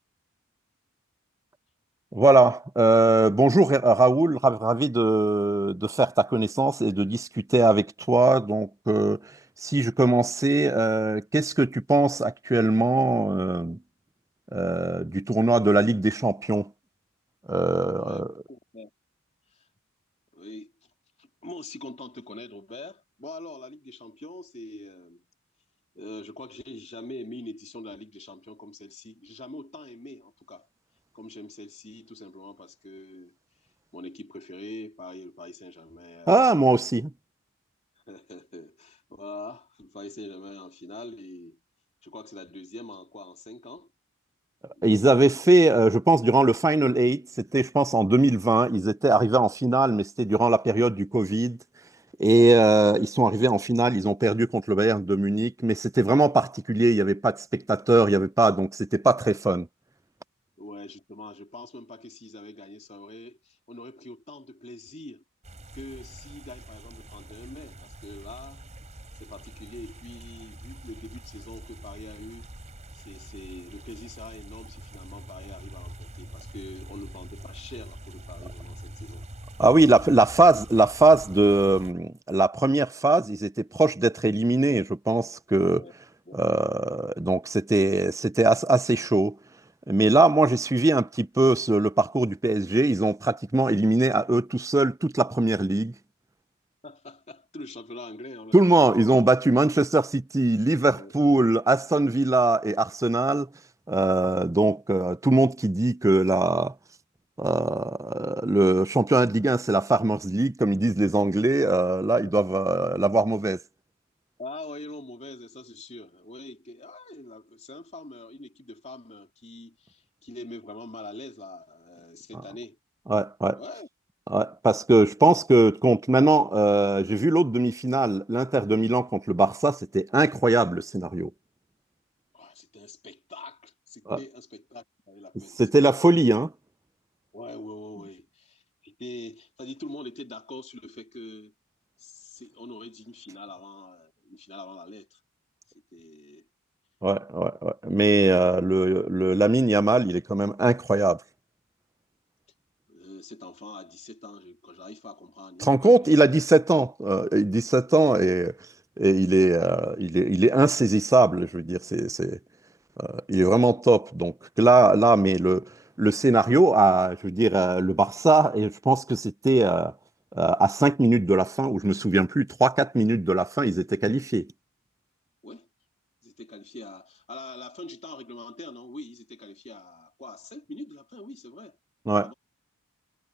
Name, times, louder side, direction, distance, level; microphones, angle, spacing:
voice 1, 2.1-9.2 9.6-13.8 14.5-16.7 17.5-18.3 36.3-37.1 44.8-51.6 52.2-59.7 79.6-85.8 86.3-89.4 89.9-95.9 98.5-103.5 103.9-106.7 107.4-113.6 123.1-123.6 124.3-131.3 134.1-134.2 135.6-136.5 147.0-151.2 155.6-158.5 159.0-162.4 163.0-165.7 166.0-169.9 170.3-174.5 182.1-182.3, right 2 dB, 15° right, 0.4 m, -21 dB
voice 2, 17.9-18.9 19.5-19.7 20.3-20.7 21.2-25.3 25.9-30.7 31.1-33.4 33.9-36.5 38.1-41.6 42.0-43.9 44.8-45.4 60.6-65.2 65.7-68.6 69.1-72.5 72.9-79.3 79.9-80.2 85.8-85.9 86.2-86.4 96.8-98.6 100.9-101.2 112.2-112.3 114.4-122.8 123.5-123.9 132.3-136.3 137.3-141.5 142.0-145.2 145.9-146.4 152.9-156.4 175.4-175.7 176.2-181.8 182.2-182.3, left 2 dB, 30° left, 3.1 m, -43 dB
sound 1, 65.4-81.9, right 1 dB, 30° right, 4.6 m, -44 dB
head